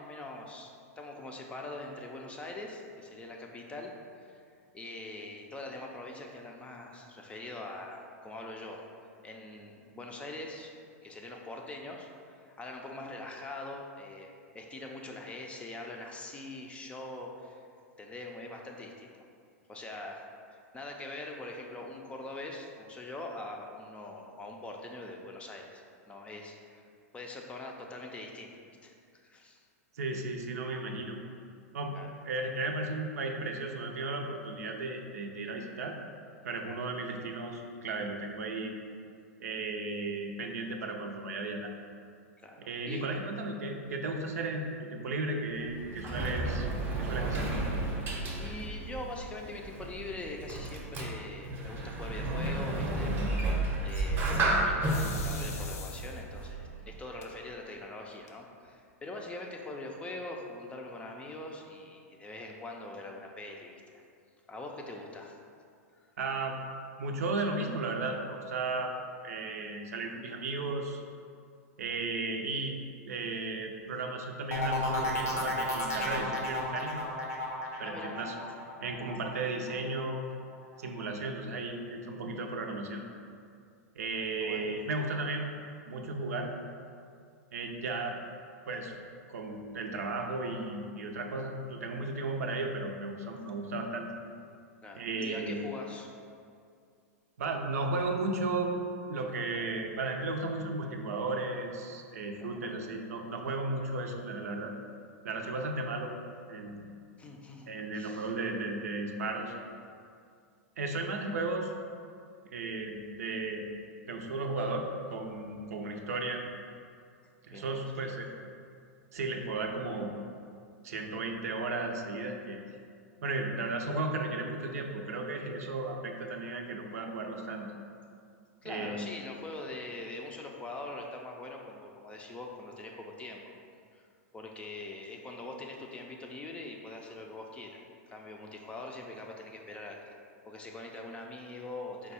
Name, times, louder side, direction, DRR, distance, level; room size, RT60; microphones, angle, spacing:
voice 1, 0.0-4.4 4.7-8.8 9.2-10.7 11.0-17.6 18.0-19.3 19.7-26.9 27.1-29.6 31.9-32.1 42.4-43.1 48.0-64.0 64.5-65.4 66.0-66.1 77.8-78.1 84.4-84.7 94.8-96.1 102.4-102.6 107.2-108.3 117.5-118.1 128.6-133.5 133.9-134.0 134.3-140.2 140.4-142.1, left 2 dB, 15° left, 1 dB, 0.4 m, -43 dB
voice 2, 29.9-31.2 31.7-32.0 32.2-36.0 36.4-38.7 39.4-41.7 42.7-46.7 47.0-47.5 66.2-66.6 67.0-68.9 69.2-71.0 71.8-72.8 73.1-77.0 77.8-78.3 78.8-80.3 80.8-83.0 84.0-85.5 85.9-86.5 87.5-88.2 88.7-88.9 89.3-94.1 94.9-95.7 97.4-98.7 99.1-104.7 105.2-106.1 106.5-106.9 107.7-109.5 110.8-111.7 112.5-113.7 114.1-114.8 115.1-116.4 117.4-118.3 119.1-120.1 120.8-122.6 123.2-127.7 128.6-129.1, right 2 dB, 80° right, 3 dB, 0.5 m, -35 dB
Sliding door, 45.5-56.9, right 2 dB, 25° right, 0.7 m, -32 dB
sound 1, 54.8-56.4 57.2-57.3 57.7-57.8 58.1-58.7, left 6 dB, 70° left, 0.5 m, -45 dB
sound 2, 74.5-80.1 80.5-81.0, left 1 dB, 90° left, 0.8 m, -34 dB
4.5 x 2.3 x 4.1 m, 2.3 s
hypercardioid pair, 115°, 8 cm